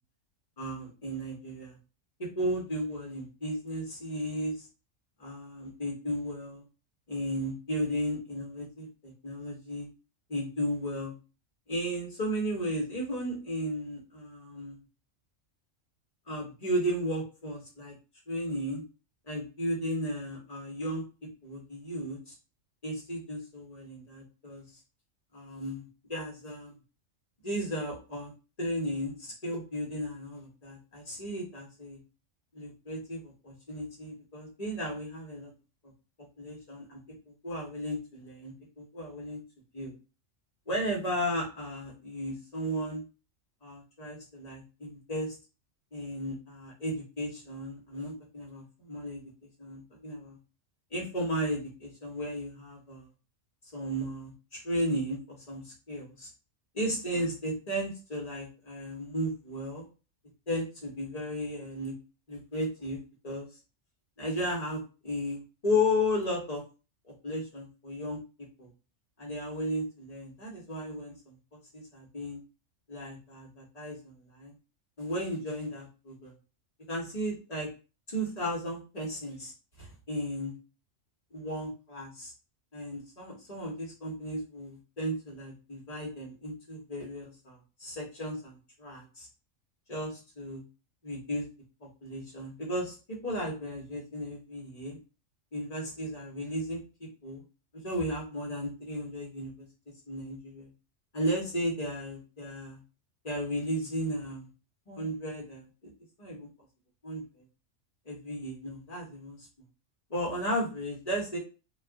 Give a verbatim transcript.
um, in Nigeria. People do well in businesses, um, they do well in building innovative technology, they do well in so many ways, even in um, uh, building workforce like training, like building uh, uh, young people, the youth, they still do so well in that because um, there's um, these are uh, training, skill building, and all of that. I see it as a lucrative opportunity because being that we have a lot of po- population and people who are willing to learn, people who are willing to build, whenever uh, you, someone uh, tries to like invest in uh, education, I'm not talking about formal education, I'm talking about informal education where you have uh, some uh, training for some skills. These things they tend to like uh, move well. They tend to be very uh, lu- lucrative because Nigeria have a whole lot of population for young people and they are willing to learn. That is why when some courses are being like advertised online, and when you join that program, you can see like two thousand persons in one class. And some some of these companies will tend to like divide them into various uh, sections and tracks just to reduce the population because people are graduating every year. Universities are releasing people. I'm sure we have more than three hundred universities in Nigeria. And let's say they are they are, they are releasing um, one hundred, uh, it- it's not even possible, one hundred every year. No, that's even small. But on average, let's say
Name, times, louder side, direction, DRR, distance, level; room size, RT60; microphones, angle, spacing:
voice 1, 0.6-1.8 2.4-4.7 5.2-6.6 7.1-9.9 10.3-11.1 11.7-14.8 16.3-17.9 18.3-18.8 19.3-21.0 21.4-22.3 22.8-24.6 25.3-25.8 26.1-26.7 27.4-28.3 28.6-32.0 32.5-35.5 36.4-37.0 37.3-39.4 39.7-39.9 40.7-43.0 43.6-45.4 45.9-49.2 49.6-50.4 50.9-53.1 53.7-56.3 56.7-59.9 60.5-61.9 62.3-63.0 63.2-63.5 64.2-66.6 67.2-68.2 68.6-68.7 69.2-71.3 71.7-72.4 72.9-74.5 75.0-76.3 76.9-77.7 78.1-79.5 79.8-80.5 81.3-82.3 82.7-89.3 89.9-90.6 91.0-91.5 91.8-95.0 95.5-96.8 97.2-97.4 97.7-99.7 100.1-100.7 101.1-102.8 103.2-104.5 104.9-105.7 106.2-106.5 107.0-107.4 108.1-109.5 110.1-111.4, equal, 35° left, -2 dB, 0.9 m, -34 dB
2.3 x 2.3 x 3.4 m, 0.32 s
omnidirectional pair, 1.3 m